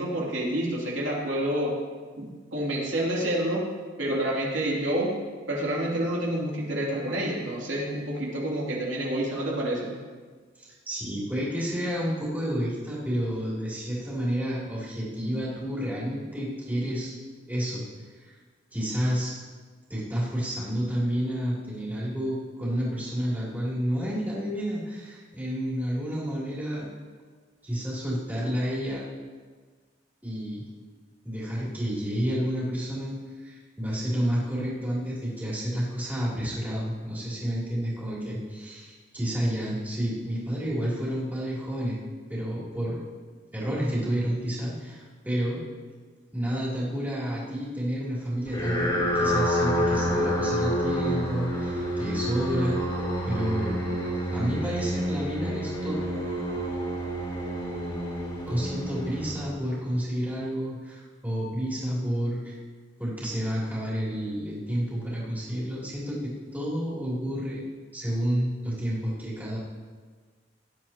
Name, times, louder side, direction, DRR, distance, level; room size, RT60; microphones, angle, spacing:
voice 1, 0.0-1.7 2.2-3.6 4.0-5.1 5.5-10.0, right 1 dB, 80° right, -4 dB, 2.8 m, -28 dB
voice 2, 10.6-17.1 17.5-17.9 18.1-18.4 18.7-19.4 19.9-26.9 27.6-29.1 30.2-30.7 31.2-42.0 42.3-43.0 43.5-45.6 46.3-53.8 54.3-56.0 58.5-62.6 63.0-67.6 67.9-69.6, equal, 10° right, -7 dB, 3.0 m, -30 dB
sound 1, 48.5-59.9, equal, 30° left, 2.9 m, -28 dB
17.5 x 10.5 x 2.9 m, 1.5 s
head